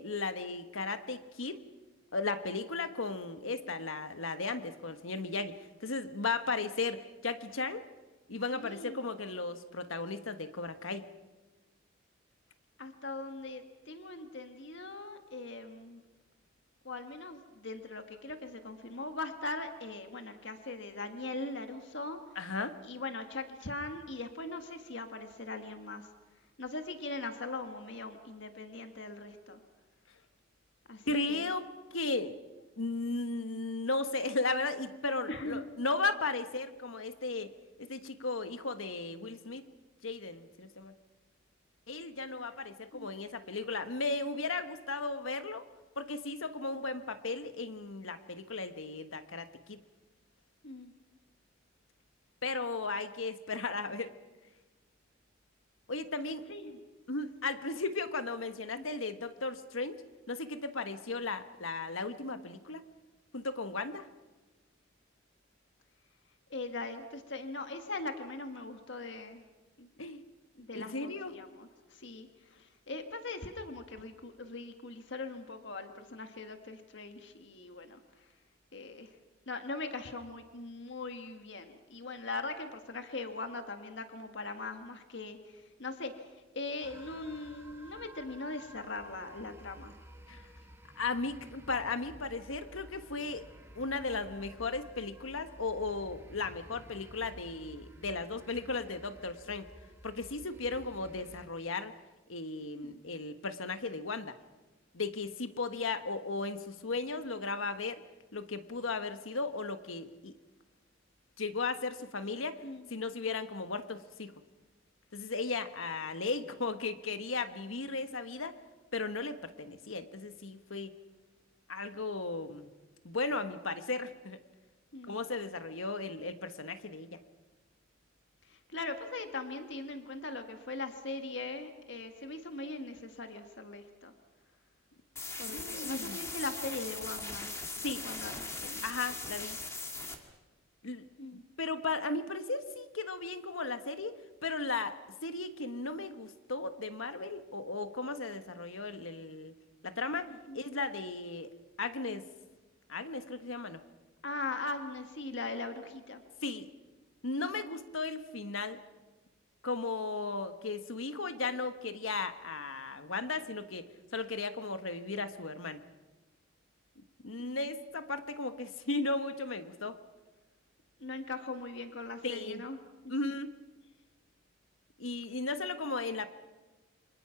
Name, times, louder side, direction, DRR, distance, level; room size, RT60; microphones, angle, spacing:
voice 1, 0.0-1.6 2.1-5.6 5.8-7.8 8.3-11.1 22.4-22.7 31.1-32.4 32.8-37.5 37.8-39.6 40.0-40.9 41.9-45.6 46.0-49.8 52.4-54.1 55.9-56.4 57.1-60.0 60.3-62.8 63.3-64.1 70.0-70.2 70.7-71.3 90.3-90.4 91.0-93.5 93.7-99.7 100.0-102.0 102.3-104.3 104.9-108.0 108.3-110.3 111.4-112.6 112.9-114.3 115.1-118.6 118.9-120.9 121.7-122.7 123.0-124.4 125.1-127.1 135.5-136.2 137.8-138.0 138.8-139.6 140.8-141.1 141.6-144.9 145.2-149.5 149.8-151.5 151.8-152.3 152.9-153.8 156.4-156.7 157.2-158.8 159.6-165.8 167.2-170.0 172.2-172.6 173.1-173.5 175.0-176.3, left 3 dB, 90° left, 10 dB, 1.4 m, -36 dB
voice 2, 8.5-9.1 12.8-16.0 16.8-22.2 22.8-26.1 26.6-29.6 30.9-31.5 35.3-35.7 42.9-43.1 50.6-50.9 56.5-56.8 58.8-58.9 66.5-69.4 69.8-69.9 70.6-78.3 78.7-79.1 79.5-90.0 102.8-103.0 112.6-112.9 124.9-125.2 128.4-134.1 135.4-137.5 138.0-138.9 141.2-141.4 150.3-150.6 154.2-156.2 167.4-167.6 171.0-173.1, left 3 dB, 60° left, 7 dB, 1.8 m, -41 dB
sound 1, 86.8-101.5, equal, 10° right, 1.6 m, -53 dB
sound 2, 135.2-140.2, left 3 dB, 15° left, 2.3 m, -40 dB
28.5 x 25.5 x 5.9 m, 1.1 s
head